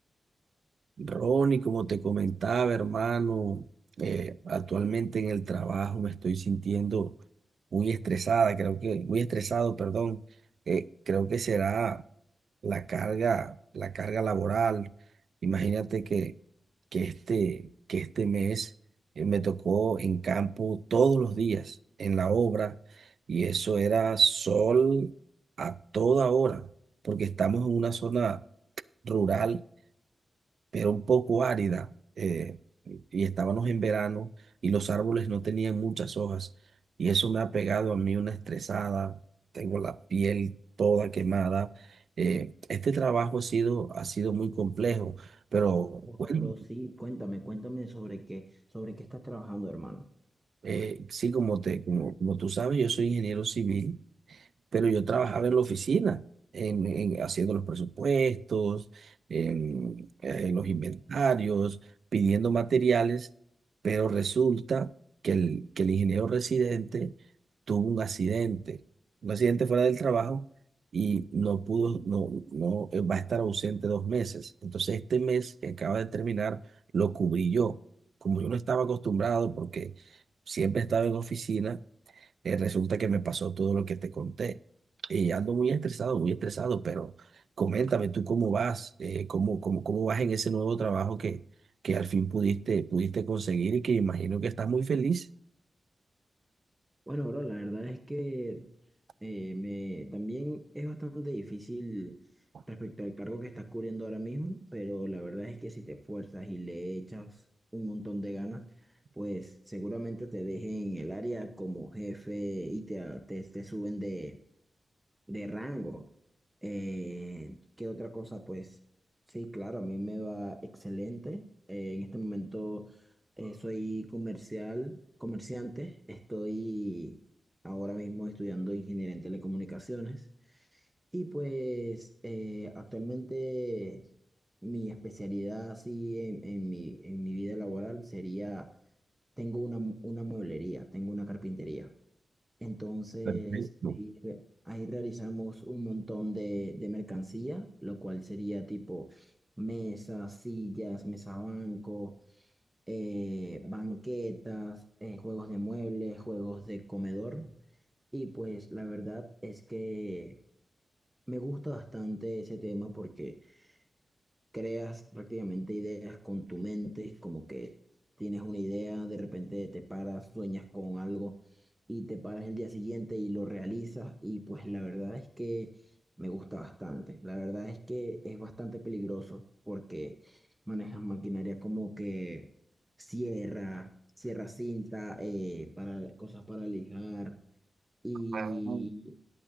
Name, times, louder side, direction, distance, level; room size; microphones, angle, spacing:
voice 1, 1.0-3.6 4.0-7.1 7.7-10.2 10.7-12.0 12.6-14.9 15.4-16.3 16.9-18.7 19.2-25.1 25.6-26.7 27.0-28.4 29.0-29.6 30.7-31.9 32.2-32.6 32.9-34.3 34.6-36.5 37.0-39.2 39.5-41.7 42.2-46.0 46.3-46.5 50.6-54.0 54.3-54.4 54.7-56.3 56.5-61.8 62.1-63.3 63.8-64.9 65.2-67.1 67.7-68.8 69.2-70.5 70.9-76.6 76.9-77.8 78.2-79.9 80.5-81.8 82.4-84.6 85.0-87.1 87.6-91.4 91.8-95.3 143.3-144.0 188.3-188.9, right 6 dB, 75° right, 0.4 m, -28 dB
voice 2, 46.1-50.1 97.1-98.7 99.2-102.2 102.7-107.4 107.7-108.7 109.2-114.4 115.3-116.1 116.6-118.8 119.3-123.1 123.4-127.2 127.6-130.8 131.1-134.1 134.6-138.7 139.4-141.9 142.6-143.7 144.0-152.5 152.9-157.5 158.1-160.4 161.3-163.8 164.5-167.8 168.2-171.4 171.9-175.8 176.2-182.5 183.0-187.4 188.0-189.2, right 1 dB, 10° right, 0.8 m, -38 dB
17.5 x 8.7 x 2.6 m
wide cardioid pair, 135°, 0 cm